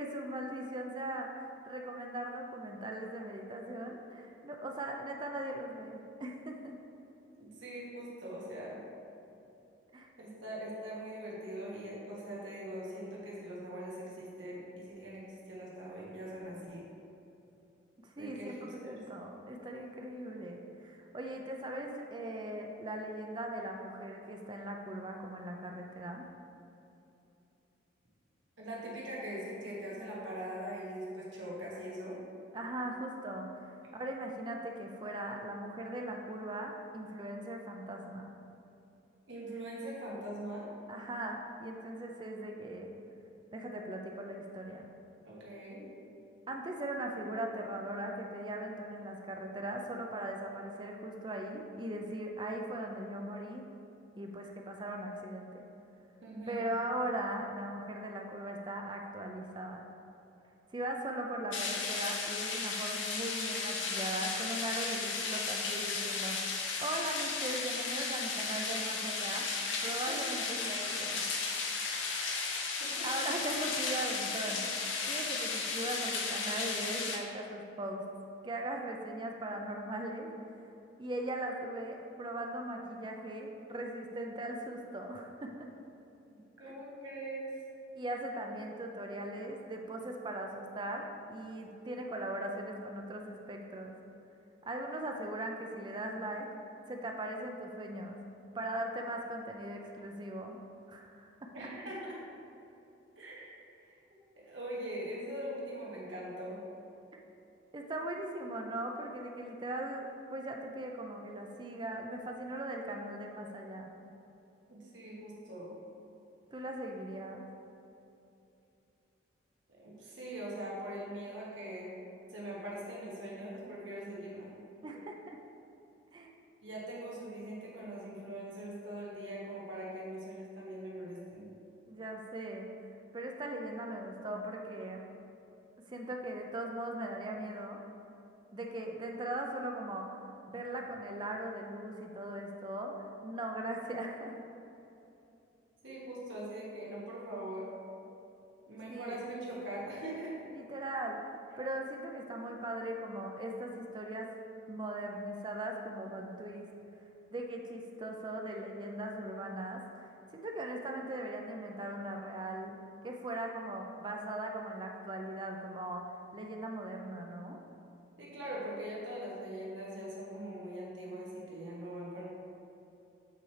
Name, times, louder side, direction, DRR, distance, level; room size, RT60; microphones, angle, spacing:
voice 1, 0.0-6.8 9.9-10.1 18.0-26.3 32.5-38.3 40.9-42.9 43.5-44.9 46.5-53.7 54.2-55.7 56.5-59.9 60.7-69.5 69.8-71.2 73.0-74.7 75.1-78.0 78.4-80.3 81.0-85.5 88.0-94.0 94.6-96.5 96.9-98.2 98.5-100.6 100.9-101.7 107.7-113.9 116.5-117.4 124.8-125.4 126.1-126.3 131.9-132.7 133.1-135.0 135.9-137.8 138.5-140.1 140.5-144.4 148.9-149.2 150.5-154.3 154.7-156.7 157.3-162.8 163.0-166.0 166.3-167.6, right 1 dB, 25° right, 2 dB, 0.4 m, -39 dB
voice 2, 7.3-8.8 10.2-15.2 15.5-16.8 18.2-18.9 28.6-32.2 39.3-40.7 45.2-45.8 56.2-56.7 69.9-70.2 72.8-73.2 86.3-87.6 101.5-102.2 103.2-103.5 103.8-103.9 104.4-106.6 114.7-115.7 119.7-121.9 122.3-124.5 126.6-131.5 145.8-147.7 148.7-150.4 168.2-172.2, right 1 dB, 75° right, -5 dB, 1.5 m, -42 dB
sound 1, 61.5-77.2, left 4 dB, 80° left, 0.7 m, -35 dB
8.0 x 4.2 x 3.2 m, 2.9 s
head